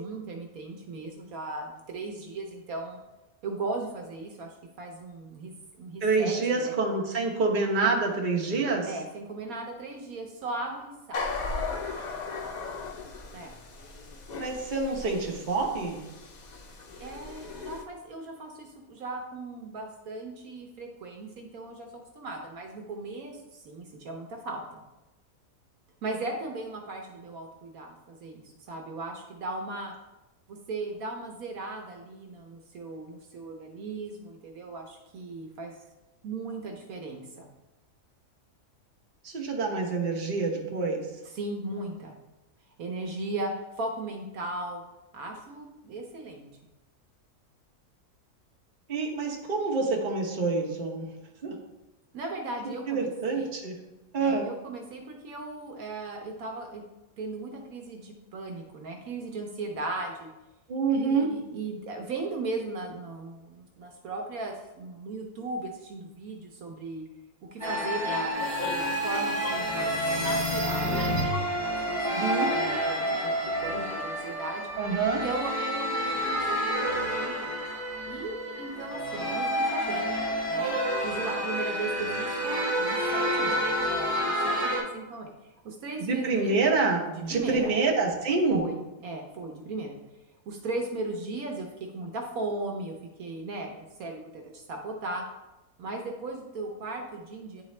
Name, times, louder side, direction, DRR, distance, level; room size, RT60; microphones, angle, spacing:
voice 1, 0.0-3.0 3.4-6.8 8.8-11.3 13.3-13.5 17.0-24.8 26.0-29.9 30.5-35.8 36.2-37.5 41.2-42.2 42.8-44.8 45.1-46.5 52.1-53.5 54.2-56.8 57.2-60.3 60.9-67.1 67.5-69.9 70.2-74.7 75.2-77.6 78.1-80.1 80.5-80.7 81.0-84.2 84.4-86.5 87.1-87.7 88.5-90.0 90.5-95.2 95.8-97.6, right 2 dB, 70° right, 2 dB, 1.1 m, -37 dB
voice 2, 6.0-8.9 14.4-16.0 39.2-41.0 48.9-51.0 51.4-51.6 52.6-53.7 54.1-54.5 60.7-61.3 72.1-72.5 74.8-75.2 86.0-88.6, right 4 dB, 35° right, -1 dB, 1.0 m, -27 dB
sound 1, 11.1-17.8, left 4 dB, 80° left, 0.3 m, -37 dB
sound 2, 67.6-84.8, equal, 15° left, 1.8 m, -29 dB
sound 3, 68.0-71.5, left 1 dB, 60° left, 2.3 m, -33 dB
9.8 x 3.8 x 3.1 m, 1.0 s
omnidirectional pair, 1.6 m